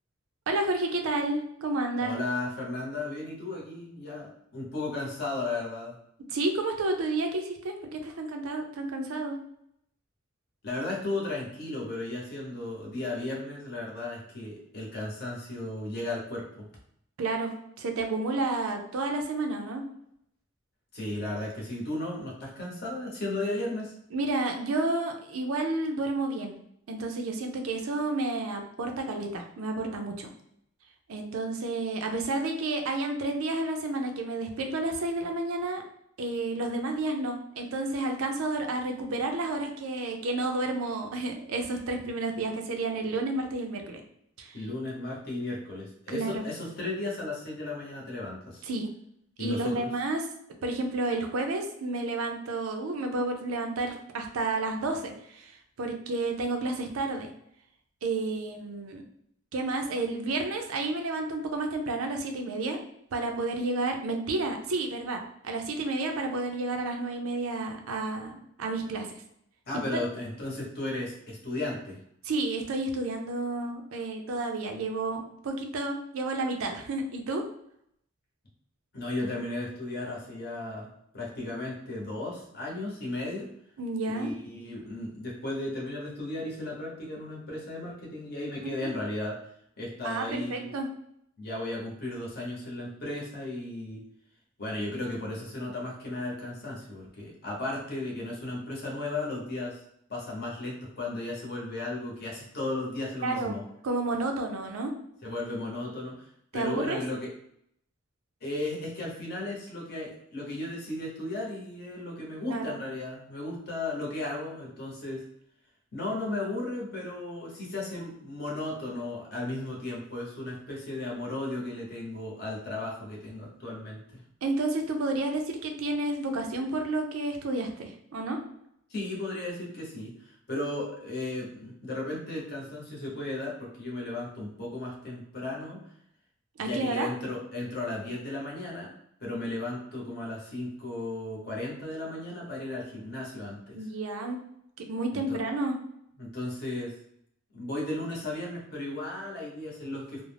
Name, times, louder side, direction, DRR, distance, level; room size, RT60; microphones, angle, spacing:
voice 1, 0.5-2.2 6.3-9.4 17.2-17.5 17.8-19.8 24.1-26.6 26.9-30.3 31.1-35.8 36.2-44.0 44.4-44.6 46.1-46.4 48.6-48.9 49.4-50.2 50.6-57.3 58.0-59.0 59.5-62.8 63.1-68.3 68.6-69.2 72.2-77.4 83.8-84.3 88.8-88.9 90.0-90.9 103.2-104.9 106.5-107.0 112.4-112.8 124.4-128.4 136.6-137.1 143.7-144.4 144.8-145.8, right 2 dB, 85° right, 4 dB, 0.5 m, -31 dB
voice 2, 2.0-5.9 10.6-16.7 20.9-23.9 44.5-48.6 49.4-49.9 69.7-72.0 78.9-80.9 81.1-83.5 84.0-89.4 89.8-90.7 91.4-94.0 94.6-99.8 100.1-103.6 105.2-107.3 108.4-115.2 115.9-124.2 128.9-135.8 136.6-138.9 139.2-143.9 145.1-145.4 146.2-147.0 147.5-150.2, left 2 dB, 45° left, -3 dB, 0.8 m, -35 dB
2.4 x 2.0 x 3.2 m, 0.72 s
head